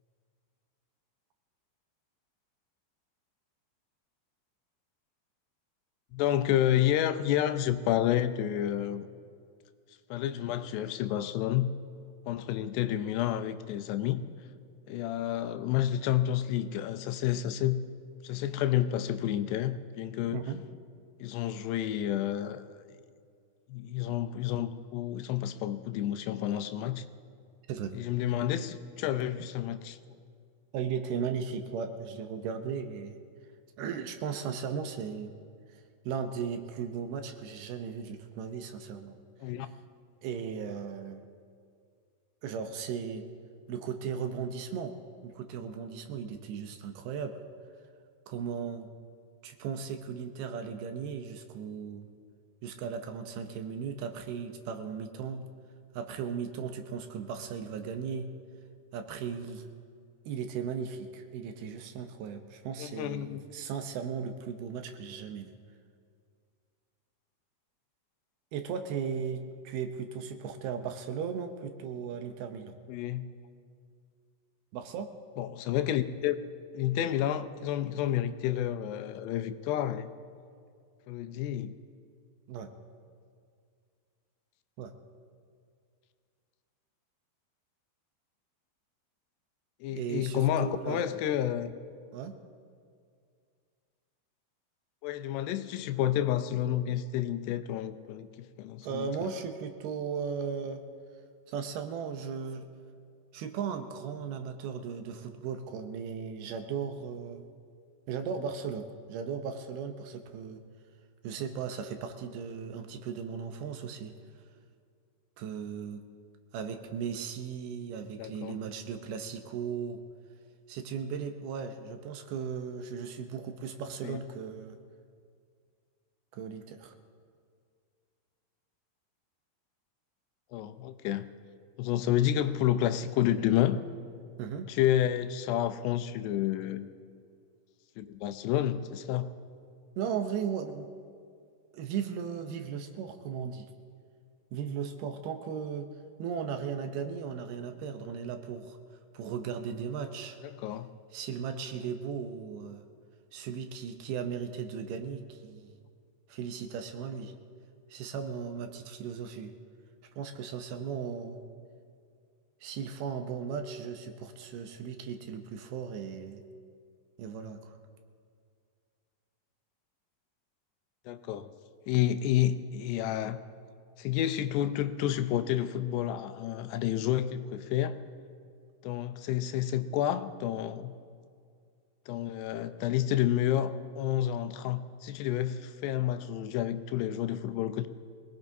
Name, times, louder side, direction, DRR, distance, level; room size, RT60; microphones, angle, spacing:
voice 1, 6.1-9.1 10.1-11.7 12.3-14.2 14.9-17.8 18.2-20.4 21.2-22.7 23.7-27.1 27.9-30.0 39.4-39.7 62.8-63.4 72.9-73.3 75.4-76.4 76.7-80.1 81.1-81.7 89.8-91.7 95.0-99.3 118.2-118.6 124.0-124.2 130.5-131.3 131.8-133.8 134.7-136.9 138.0-139.3 150.4-150.9 171.1-171.5 171.9-173.4 174.0-178.0 178.8-180.9 182.1-187.9, left 11 dB, 85° left, 10 dB, 2.7 m, -30 dB
voice 2, 20.3-20.6 27.7-27.9 30.7-33.2 33.8-35.3 36.0-39.2 40.2-41.2 42.4-43.3 43.7-45.0 45.2-47.4 48.3-48.9 49.4-52.1 52.6-55.4 55.9-58.3 58.9-59.7 60.3-65.6 68.5-72.8 74.7-75.1 82.5-82.7 84.8-84.9 90.0-91.1 92.1-92.3 98.8-100.8 101.5-102.7 103.3-107.5 108.1-110.6 111.2-114.2 115.4-116.0 116.5-120.0 120.7-124.8 126.3-126.9 134.4-134.7 140.0-140.9 141.7-143.7 144.5-145.9 146.2-148.8 149.1-150.4 151.1-152.8 153.3-155.8 156.3-157.3 157.9-159.5 160.2-161.4 162.6-166.4 167.2-167.8, right 7 dB, 80° right, 6 dB, 2.5 m, -36 dB
24.0 x 18.5 x 2.7 m, 2.2 s
omnidirectional pair, 4.8 m